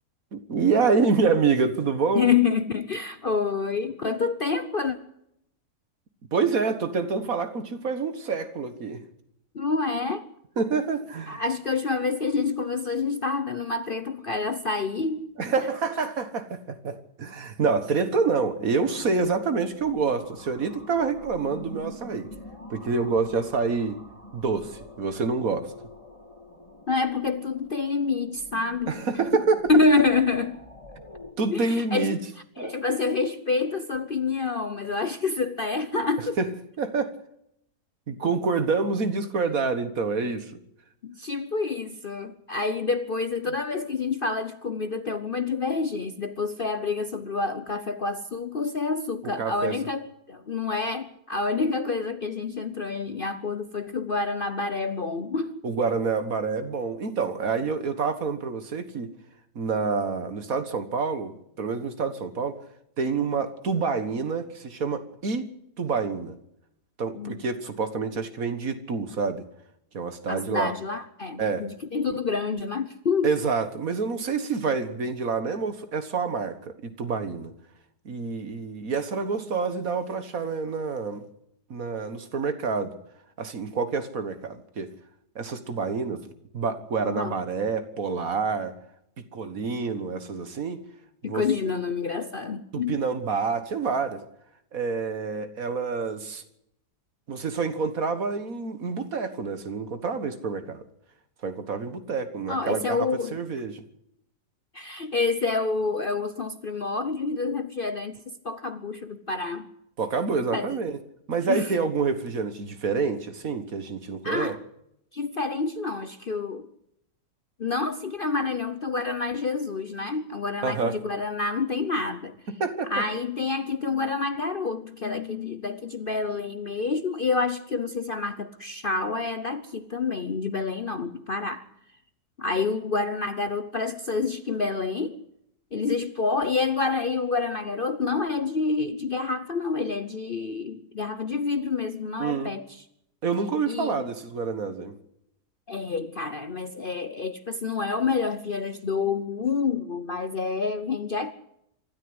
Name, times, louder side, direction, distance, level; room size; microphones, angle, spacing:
voice 1, 0.3-2.3 6.3-9.0 10.6-11.4 15.4-22.3 22.7-24.0 24.3-25.7 28.9-29.7 31.4-32.2 32.6-32.8 36.4-37.1 38.1-40.5 49.4-49.8 55.6-59.1 59.6-62.6 63.0-65.5 65.8-66.3 67.0-69.4 69.9-70.7 71.4-71.7 72.1-72.2 73.2-77.5 78.1-81.2 81.7-82.9 83.4-84.9 85.4-86.2 86.5-88.7 89.2-90.8 91.2-91.5 92.7-94.2 94.7-96.4 97.3-100.8 101.4-103.8 110.0-111.0 111.3-114.6 120.6-121.0 122.5-123.0 142.2-142.5 143.2-145.0, right 4 dB, 55° right, 1.9 m, -27 dB
voice 2, 2.1-5.0 9.5-10.3 11.3-15.2 26.9-28.9 29.7-30.6 31.5-32.2 32.6-36.4 41.0-55.5 67.2-67.4 70.3-73.3 87.1-87.4 91.2-93.0 102.5-103.4 104.7-109.7 110.5-110.8 111.5-111.7 114.2-114.6 115.1-116.7 117.6-122.4 122.9-131.6 132.4-135.2 135.7-142.7 143.7-144.0 145.7-151.3, left 4 dB, 45° left, 0.8 m, -27 dB
sound 1, 18.8-31.3, left 1 dB, 20° left, 2.7 m, -46 dB
25.0 x 13.0 x 8.0 m
omnidirectional pair, 1.8 m